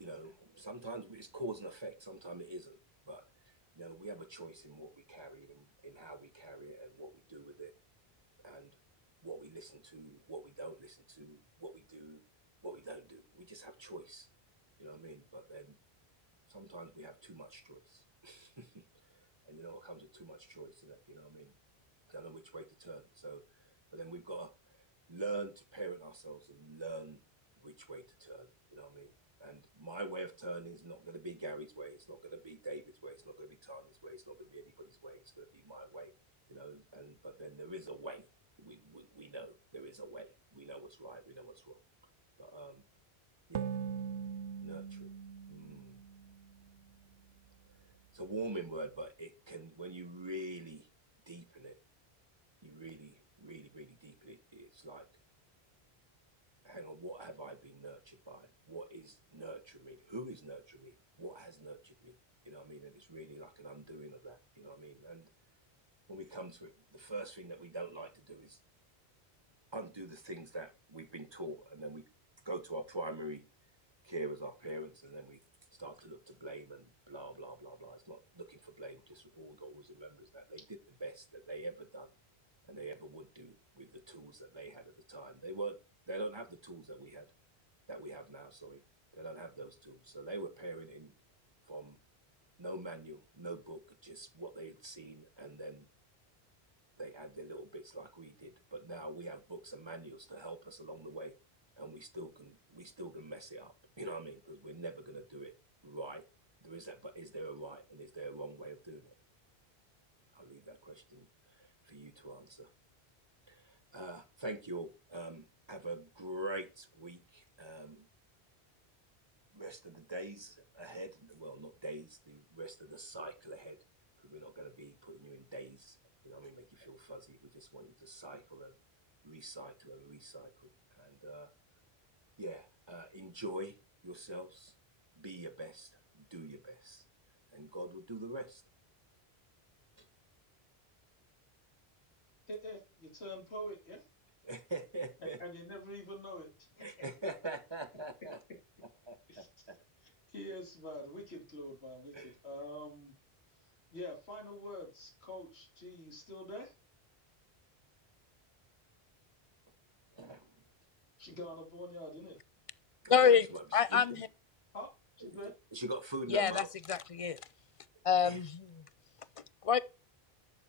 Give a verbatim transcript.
you know, sometimes it's cause and effect, sometimes it isn't. But, you know, we have a choice in what we carry, and in how we carry it, and what we do with it, and what we listen to, what we don't listen to, what we do, what we don't do. We just have choice, you know what I mean? But then sometimes we have too much choice. And you know what comes with too much choice, you know, you know what I mean? Don't know which way to turn. So, but then we've got to learn to parent ourselves and learn which way to turn, you know what I mean? And my way of turning is not going to be Gary's way, it's not going to be David's way, it's not going to be Tanya's way, it's not going to be anybody's way, it's going to be my way, you know? And but then there is a way. We, we, we know there is a way. We know what's right, we know what's wrong. But, um, yeah, nurturing. Mm. It's a warming word, but it can, when you really deepen it, you really, really, really deepen it, it's like, hang on, what have I been nurtured by? What is nurturing me? Who is nurturing me? What has nurtured me? You know what I mean? And it's really like an undoing of that, you know what I mean? And when we come to it, the first thing that we don't like to do is undo the things that we've been taught, and then we go to our primary care as our parents, and then we start to look to blame and blah, blah, blah, blah. It's not looking for blame, just all always remembers that they did the best that they ever done, and they ever would do with the tools that they had at the time. They weren't, they don't have the tools that we had, that we have now, sorry. They don't have those tools. So they were parenting from no manual, no book, just what they had seen, and then they add their little bits like we did. But now we have books and manuals to help us along the way, and we still can, we still can mess it up, you know what I mean? Because we're never gonna do it right. There is that, but is there a right and is there a wrong way of doing it? I'll leave that question for you to answer. Uh, thank you all. Um, have a great week. Um, rest of the days ahead. Well, not days, the rest of the cycle ahead, because we're not going to be putting you in days, you know what I mean, make you feel fuzzy. We just want you to cycle and recycle and recycle. And uh, yeah, uh, enjoy yourselves, be your best, do your best, and God will do the rest. You turn poet, yeah? and, and you never even know it. Yes, man, wicked, Claude, man, wicked. Um, yeah, final words, Coach G, you still there? She got on a boneyard, didn't it? Sorry, I, I'm here. Oh, she's there? She got food. Yeah, that's exactly it. Um, right.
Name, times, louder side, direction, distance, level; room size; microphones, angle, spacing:
voice 1, 0.0-2.8 3.1-3.2 3.8-7.7 8.4-8.7 9.2-12.2 12.6-14.3 14.8-15.8 16.5-18.8 19.5-21.5 22.1-23.4 23.9-24.5 25.1-27.2 27.6-29.1 29.4-36.1 36.5-38.3 38.6-41.8 42.4-42.8 43.5-43.7 44.6-45.1 45.5-46.0 48.1-50.9 51.3-51.8 52.6-55.1 56.6-62.1 62.4-65.3 66.1-68.6 69.7-72.0 72.4-73.4 74.0-75.4 75.8-80.6 81.0-82.1 82.7-85.8 86.1-87.3 87.9-88.8 89.1-91.1 91.7-92.0 92.6-95.9 97.0-101.3 101.8-105.5 105.8-106.2 106.6-109.1 110.3-112.7 113.5-118.1 119.5-123.8 124.2-126.0 126.2-128.7 129.2-130.7 130.9-131.5 132.4-133.8 134.0-134.7 135.2-137.0 137.5-138.6 140.0-140.1 144.4-145.4 146.8-148.4 149.1-149.8 152.1-152.3 160.1-160.6 163.0-164.2 165.2-165.4 165.7-166.7 168.2-168.4, right 2 dB, 25° right, 1.1 m, -45 dB
sound 1, 43.6-47.0, right 7 dB, 85° right, 1.0 m, -41 dB
voice 2, 142.5-144.0 145.2-146.8 149.3-149.5 150.0-153.1 153.6-156.7 161.2-162.4 164.7-164.9 165.2-165.5, equal, 90° left, 3.0 m, -46 dB
voice 3, 163.1-163.5 163.7-164.3 166.3-166.5 166.9-167.4 168.0-168.6 169.6-169.8, left 7 dB, 45° left, 0.5 m, -26 dB
10.0 x 6.8 x 4.3 m
omnidirectional pair, 1.1 m